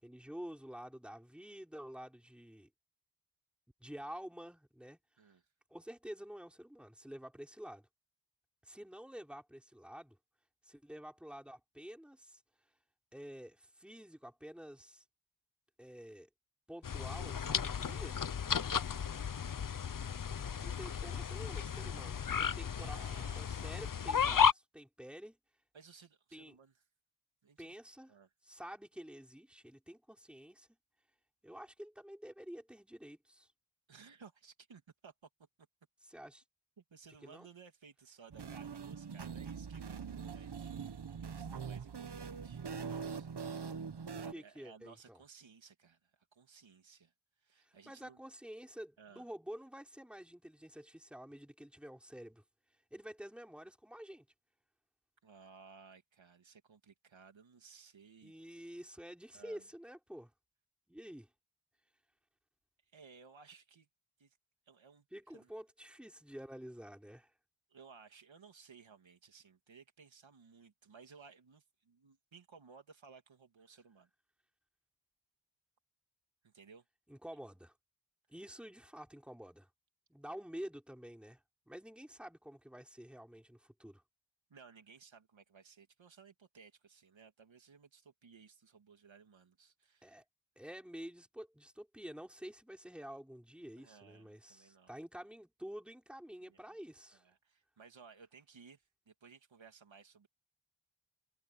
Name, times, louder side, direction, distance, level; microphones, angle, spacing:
voice 1, 0.0-2.7 3.8-5.0 5.7-7.9 8.6-10.2 10.6-12.4 13.1-15.0 15.8-16.3 16.7-18.1 20.6-25.4 26.3-26.6 27.6-28.1 28.4-30.7 31.4-33.5 36.0-36.4 37.2-37.5 44.1-45.2 47.6-52.4 52.9-54.3 58.2-60.3 60.9-61.3 65.1-67.3 77.1-77.7 78.3-79.7 80.1-81.4 81.7-84.0 90.0-90.2 90.6-97.2, equal, ahead, 4.4 m, -49 dB
voice 2, 5.2-5.5 18.5-18.8 22.7-23.5 25.7-26.8 27.4-27.7 28.1-28.3 33.9-35.1 35.4-35.5 36.8-41.0 41.3-43.3 43.6-48.2 49.0-49.2 55.2-58.3 59.3-59.6 62.9-63.9 64.2-64.4 64.7-65.5 67.7-74.1 76.4-76.8 84.5-90.2 93.8-95.0 96.5-96.6 97.1-100.3, right 5 dB, 70° right, 3.0 m, -59 dB
starling bird moving and twittering in a cave, 16.8-24.5, left 7 dB, 45° left, 0.8 m, -34 dB
sound 1, 38.3-44.3, right 6 dB, 55° right, 1.4 m, -43 dB
wide cardioid pair, 120°, 47 cm